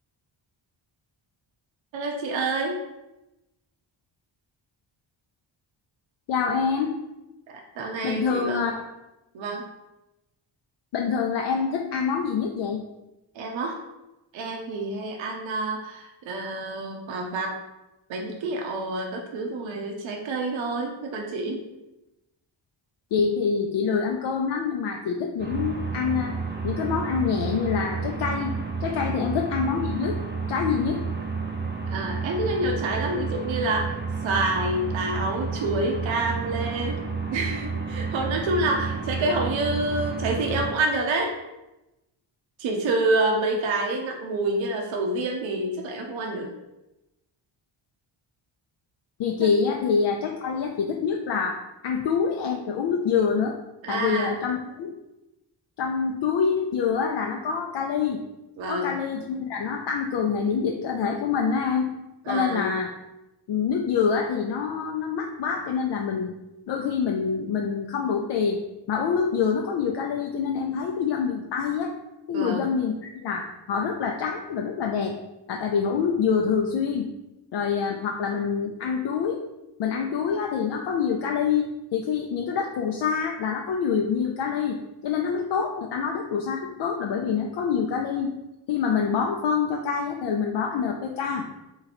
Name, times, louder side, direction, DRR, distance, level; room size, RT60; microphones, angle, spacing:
voice 1, 1.9-2.8 7.5-8.7 9.3-9.6 13.3-13.8 14.3-17.5 18.1-21.6 29.0-29.2 31.9-34.0 34.2-37.0 37.3-41.3 42.6-46.5 49.4-49.5 53.8-54.4 58.6-59.0 62.3-62.7 72.3-72.6, right 2 dB, 80° right, 1 dB, 0.7 m, -28 dB
voice 2, 6.3-6.9 8.0-8.8 10.9-12.8 23.1-26.3 26.6-28.6 28.8-30.2 30.5-31.0 49.2-53.5 53.9-54.9 55.8-58.2 58.7-61.9 62.3-62.9 63.5-66.3 66.7-68.6 68.9-71.9 72.3-75.2 75.5-77.1 77.5-79.4 79.8-88.3 88.7-91.5, left 6 dB, 65° left, 1 dB, 0.5 m, -26 dB
sound 1, 25.4-40.8, right 5 dB, 25° right, 0.5 m, -31 dB
3.9 x 3.0 x 4.1 m, 0.97 s
wide cardioid pair, 155°, 45 cm